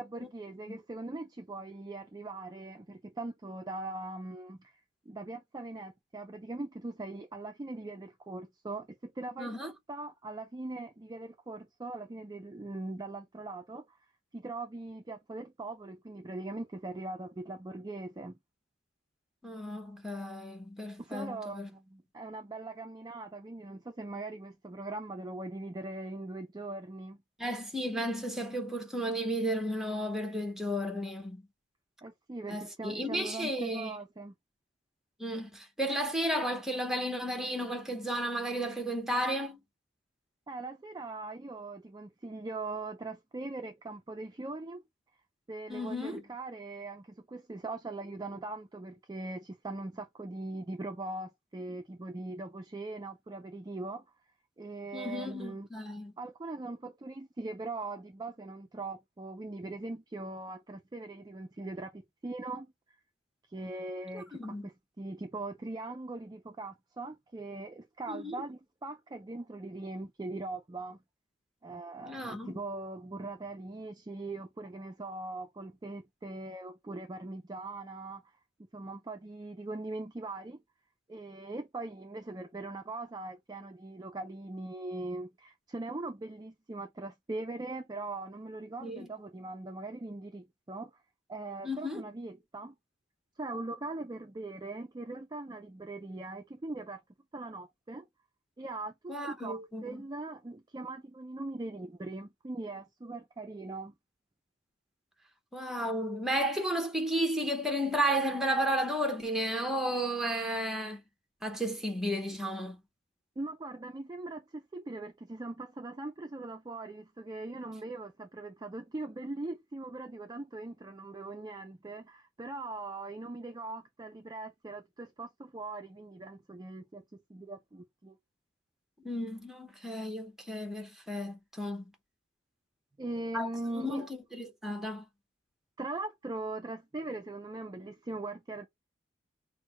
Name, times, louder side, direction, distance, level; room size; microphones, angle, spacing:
voice 1, 0.0-4.8 5.1-9.6 9.9-14.0 14.3-18.3 21.0-27.2 32.0-34.3 40.5-44.8 45.5-54.0 54.6-55.7 56.2-62.7 63.5-71.0 71.6-78.2 78.7-80.6 81.1-91.0 91.3-92.8 93.4-97.0 97.3-98.1 98.6-103.9 113.4-128.1 133.0-134.1 135.8-138.7, right 2 dB, 20° right, 0.3 m, -41 dB
voice 2, 9.4-9.7 19.4-21.7 27.4-31.4 32.5-34.0 35.2-39.6 45.7-46.2 54.9-56.1 64.1-64.7 68.1-68.3 72.0-72.6 88.8-89.1 91.6-92.0 99.1-99.8 105.5-111.0 111.4-112.8 129.0-131.8 133.3-133.5 133.7-135.0, equal, ahead, 0.9 m, -33 dB
6.2 x 2.1 x 3.0 m
head